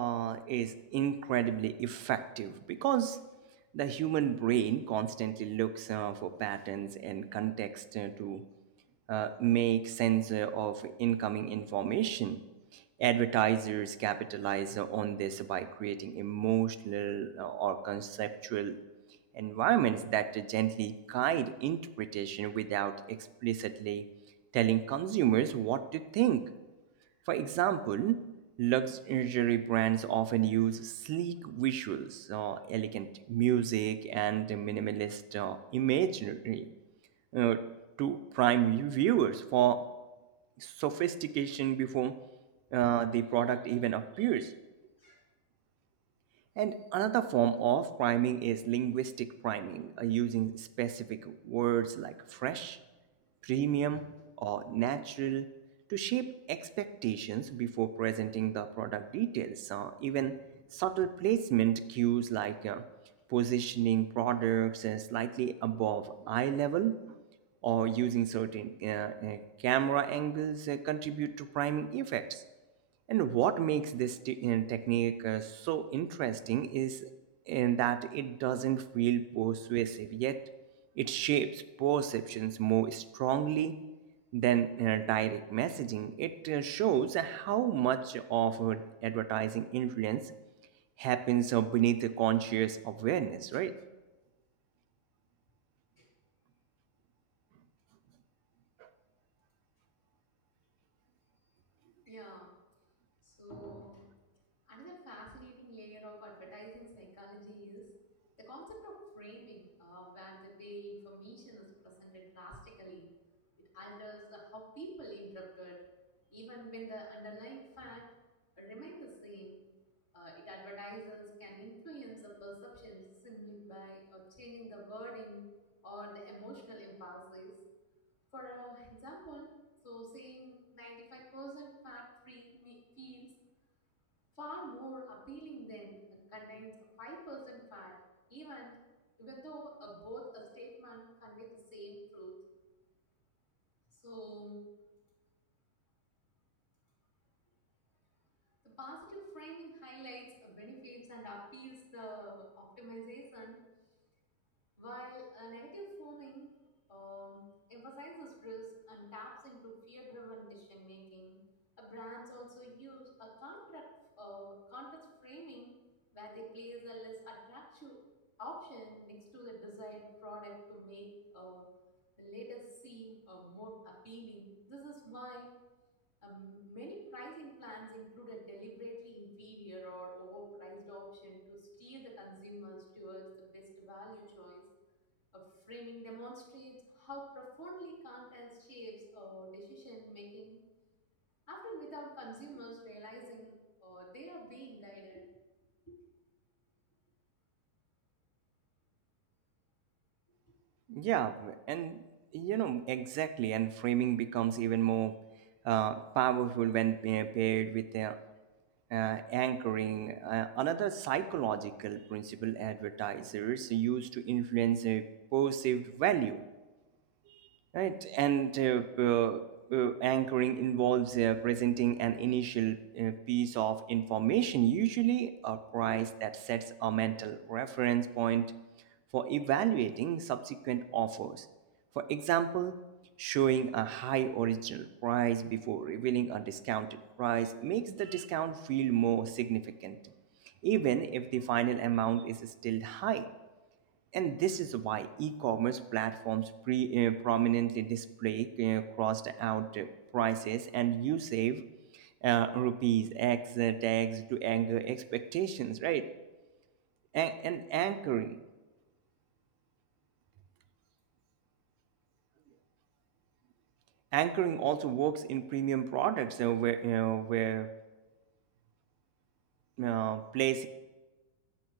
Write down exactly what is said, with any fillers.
uh, is incredibly effective because the human brain constantly looks uh, for patterns and context uh, to uh, make sense uh, of incoming information. Advertisers capitalize on this by creating emotional uh, or conceptual environments that gently guide interpretation without explicitly telling consumers what to think. For example, luxury brands often use sleek visuals, uh, elegant music, and minimalist uh, imagery uh, to prime viewers for sophistication before uh, the product even appears. And another form of priming is linguistic priming, uh, using specific words like fresh, premium, or natural to shape expectations before presenting the product details. Uh, even subtle placement cues like uh, positioning products uh, slightly above eye level or using certain uh, uh, camera angles uh, contribute to priming effects. And what makes this te- uh, technique uh, so interesting is in that it doesn't feel persuasive, yet it shapes perceptions more strongly than uh, direct messaging. It uh, shows how much of uh, advertising influence happens uh, beneath the conscious awareness, right? Yeah. So, another fascinating layer of advertising psychology is the concept of framing, uh, where the way information is presented drastically. It alters the how people interpret, even when the underlying fact remain the same. Uh, it advertisers can influence the perceptions simply by uh, changing the wording or the emotional emphasis. For uh, example, so saying ninety-five percent fat free feels far more appealing than uh, contains a five percent fat, even even though uh, both a statement convey the same truth. So the positive framing highlights uh, benefits and appeals the optimization, while a negative framing um, emphasizes risk and taps into fear-driven decision making. Uh, brands also use a contract uh, context framing where they place a less attractive option next to the desired product to make uh, the latest seem uh, more appealing. This is why um, many pricing plans include a deliberately inferior or overpriced option to steer the consumers towards the best value choice. A framing demonstrates how profoundly content shapes uh, decision making, often without consumers realizing uh, they are being guided. Yeah, and you know, exactly, and framing becomes even more uh, powerful when pa- paired with uh, uh, anchoring. Uh, another psychological principle advertisers use to influence a perceived value, right? And uh, uh, uh, anchoring involves uh, presenting an initial uh, piece of information, usually a price that sets a mental reference point for evaluating subsequent offers. For example, showing a high original price before revealing a discounted price makes the discount feel more significant, even if the final amount is still high. And this is why e-commerce platforms pre, uh, prominently display uh, crossed out uh, prices and you save uh, rupees X uh, tags to anchor expectations, right? And, and anchoring. Anchoring also works in premium products uh, where, you know, where uh, place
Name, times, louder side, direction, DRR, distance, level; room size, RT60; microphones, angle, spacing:
voice 1, 0.0-3.2 3.7-8.4 9.1-12.4 12.7-18.8 19.3-22.9 23.4-24.0 24.5-26.4 27.3-28.3 28.6-36.7 37.3-37.6 38.0-39.8 40.6-42.1 42.7-44.5 46.6-52.8 53.4-54.1 54.4-55.5 55.9-60.3 60.7-62.8 63.3-67.2 67.6-72.4 73.1-77.1 77.5-80.4 81.0-83.8 84.3-90.3 91.0-93.7 98.8-98.9 200.9-202.0 202.3-205.1 205.7-208.2 208.9-215.1 215.3-216.4 217.7-219.4 219.7-228.5 229.1-231.5 232.0-232.7 233.2-240.0 240.6-243.3 244.1-249.9 250.1-251.6 251.9-256.0 257.1-258.4 264.1-267.7 269.8-270.7, right 11 dB, 80° right, 11 dB, 2.1 m, -31 dB
voice 2, 102.1-102.5 103.2-104.1 104.7-107.9 108.4-113.1 113.6-115.8 116.3-118.1 118.6-119.6 120.1-125.4 125.8-127.6 128.3-129.5 129.8-133.3 134.3-138.0 138.3-138.8 139.2-142.4 143.9-144.7 148.6-153.6 154.8-156.5 156.9-157.4 157.7-161.4 161.8-163.9 164.2-165.7 166.1-168.0 168.4-171.7 172.2-175.5 176.2-184.6 185.3-190.6 191.5-193.5 193.8-195.3 195.9-196.0 225.7-226.0, right 1 dB, 20° left, -3 dB, 2.7 m, -48 dB
21.5 x 7.9 x 3.1 m, 1.2 s
omnidirectional pair, 3.9 m